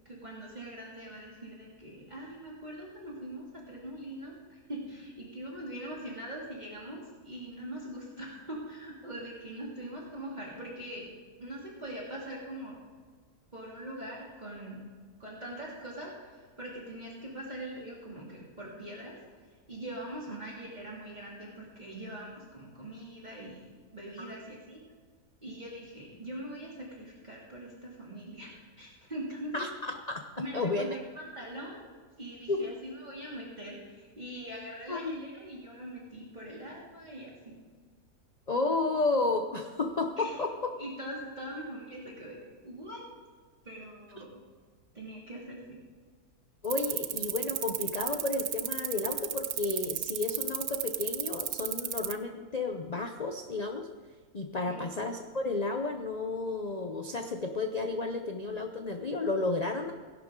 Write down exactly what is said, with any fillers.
Que cuando sea grande va a decir de que, ah, me acuerdo cuando fuimos a Tres Molinos y que íbamos bien emocionados y llegamos y no nos gustó, o de que nos tuvimos que mojar, porque no se podía pasar como por un lugar con, con tantas cosas, porque tenías que pasar el río como que por piedras, y llevábamos una hielera muy grande porque llevábamos como comida y bebidas y así, y yo dije, yo me voy a sacrificar por esta familia. Entonces me puse el pantalón y dije, así me voy a meter, y agarré la hielera y yo me metí por el agua y así. ¡Oh! Y toda, toda mi familia se quedó, ¿what? Pero tenía que hacerse. Oye, y bueno, complicado por el tema del auto, porque si es un auto pequeño, son normalmente bajos, digamos, y para pasar así por el agua, no, o sea, se te puede quedar igual detenido el auto en el río. ¿Lo lograron?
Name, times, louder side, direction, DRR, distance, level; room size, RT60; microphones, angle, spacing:
voice 1, 0.0-11.0 11.4-12.8 13.5-14.8 15.2-19.2 19.7-24.8 25.4-29.6 30.4-31.9 32.2-37.5 40.2-40.5 40.8-42.4 42.6-43.0 43.6-44.3 44.9-45.8 54.7-54.9, right 1 dB, 25° right, -5 dB, 2.7 m, -42 dB
voice 2, 29.5-30.2 30.5-31.0 32.5-32.6 34.9-35.2 38.5-40.8 46.6-53.9 54.3-59.9, left 3 dB, 50° left, 4 dB, 0.5 m, -32 dB
sound 1, 46.6-52.1, right 11 dB, 85° right, 0.5 m, -33 dB
17.5 x 11.0 x 3.8 m, 1.5 s
omnidirectional pair, 1.8 m